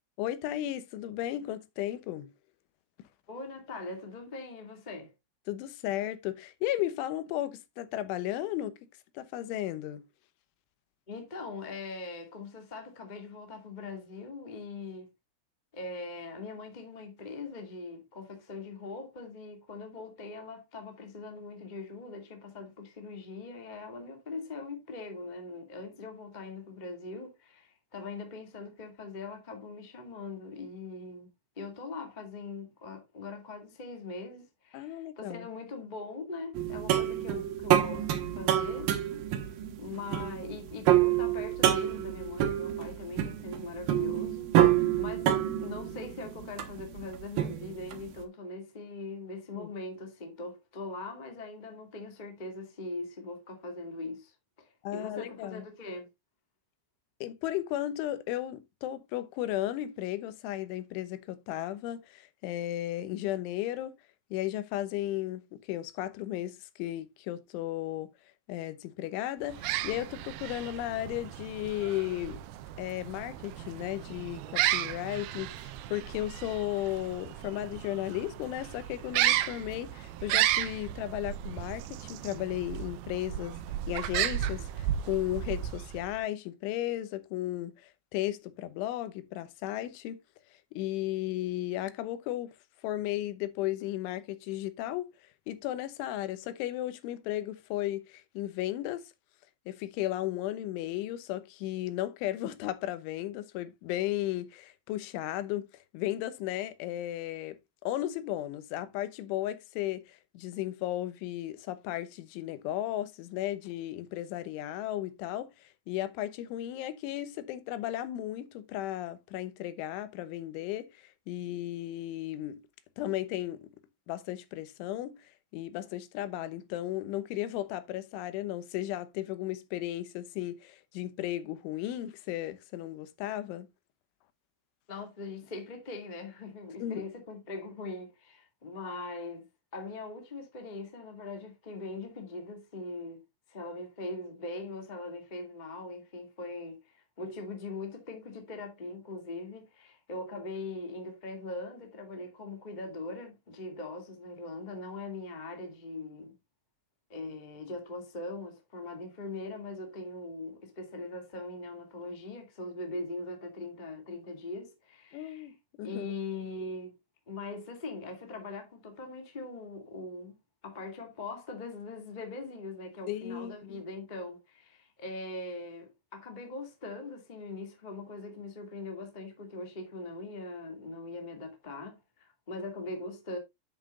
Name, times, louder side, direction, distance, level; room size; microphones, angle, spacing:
voice 1, 0.2-2.3 5.5-8.8 9.1-10.0 34.7-35.5 49.6-49.7 54.8-55.7 57.2-63.9 64.3-68.1 68.5-72.4 72.8-83.6 83.9-90.2 90.7-92.5 92.8-95.1 95.5-99.1 99.7-122.6 123.0-123.7 124.1-133.7 136.8-137.0 165.1-166.1 173.1-173.8, left 14 dB, 85° left, 3.4 m, -35 dB
voice 2, 3.3-5.1 11.1-15.1 15.7-31.3 31.5-38.9 39.8-45.3 45.6-56.1 134.9-139.4 139.7-143.2 143.5-156.3 157.1-165.5 165.8-167.0 167.3-170.4 170.6-183.4, left 3 dB, 45° left, 0.5 m, -41 dB
sound 1, 36.5-48.1, right 12 dB, 65° right, 2.5 m, -28 dB
sound 2, 69.4-86.2, right 13 dB, 85° right, 2.2 m, -34 dB
10.5 x 7.5 x 2.4 m
omnidirectional pair, 5.3 m